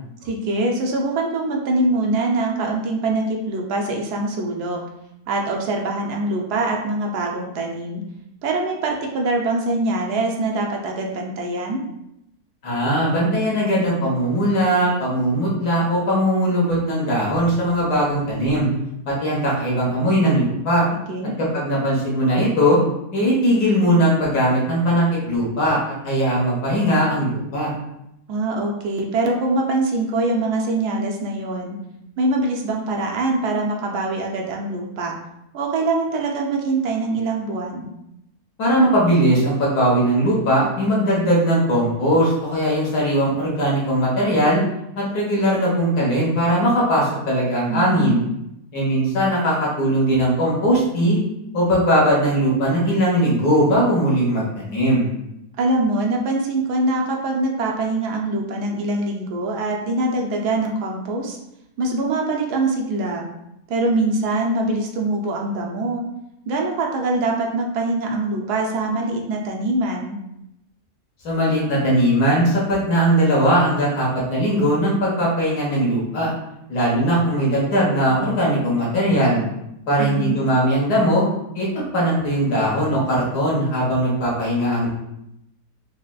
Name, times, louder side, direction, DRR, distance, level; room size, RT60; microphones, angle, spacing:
voice 1, 0.2-4.8 5.3-8.0 8.4-11.8 20.9-21.4 28.3-31.8 32.2-35.1 35.5-37.9 47.7-48.2 55.6-61.4 61.8-63.2 63.7-66.0 66.5-70.2 80.0-80.4, right 2 dB, 75° right, 1 dB, 1.1 m, -23 dB
voice 2, 12.6-18.7 19.1-20.9 21.4-22.8 23.1-27.7 38.6-44.6 45.0-48.2 48.7-51.2 51.5-55.1 71.2-76.3 76.7-79.4 79.9-81.2 81.5-84.9, equal, 70° left, -5 dB, 1.6 m, -19 dB
4.8 x 2.0 x 2.3 m, 0.82 s
omnidirectional pair, 1.8 m